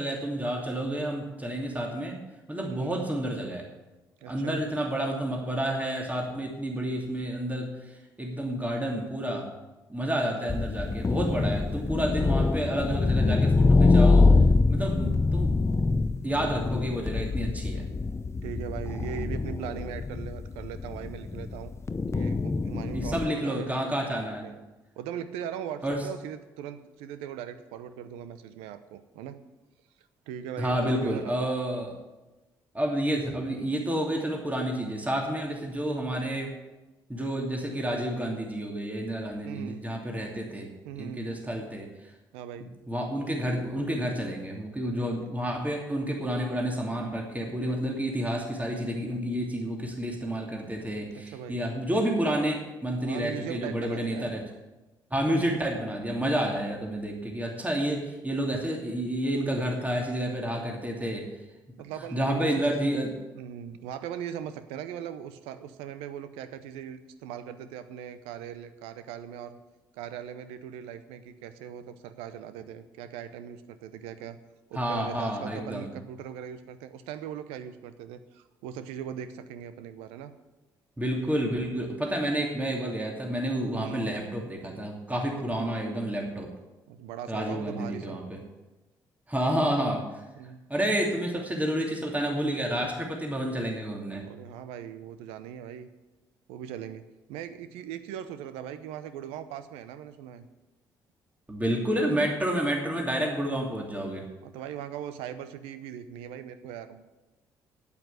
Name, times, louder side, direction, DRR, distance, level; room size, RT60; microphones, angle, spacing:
voice 1, 0.0-2.2 2.5-3.7 4.3-9.5 9.9-14.3 14.7-15.6 16.2-17.9 22.9-24.5 25.8-26.1 30.6-31.9 32.7-36.5 37.1-40.7 40.9-42.1 42.9-54.4 55.1-61.3 62.1-63.1 74.7-75.9 81.0-86.5 87.3-88.4 89.3-90.1 90.7-94.3 101.5-104.3, right 1 dB, 15° right, 0 dB, 2.7 m, -30 dB
voice 2, 2.7-3.0 4.2-4.7 10.4-10.5 11.6-11.7 18.4-21.7 22.1-23.7 24.3-24.6 25.0-29.4 30.0-31.5 39.4-39.8 40.8-41.3 42.3-42.7 45.2-45.3 51.1-51.6 53.0-54.3 61.8-62.9 63.3-69.6 69.9-74.4 74.7-80.3 83.7-84.1 85.5-85.7 86.9-88.2 90.4-90.6 91.1-91.2 94.2-95.9 96.5-100.5 104.4-107.0, right 9 dB, 80° right, 12 dB, 0.7 m, -40 dB
sound 1, 10.5-23.3, left 3 dB, 30° left, 0.6 m, -24 dB
8.8 x 8.6 x 8.1 m, 1.1 s
hypercardioid pair, 50°, 10 cm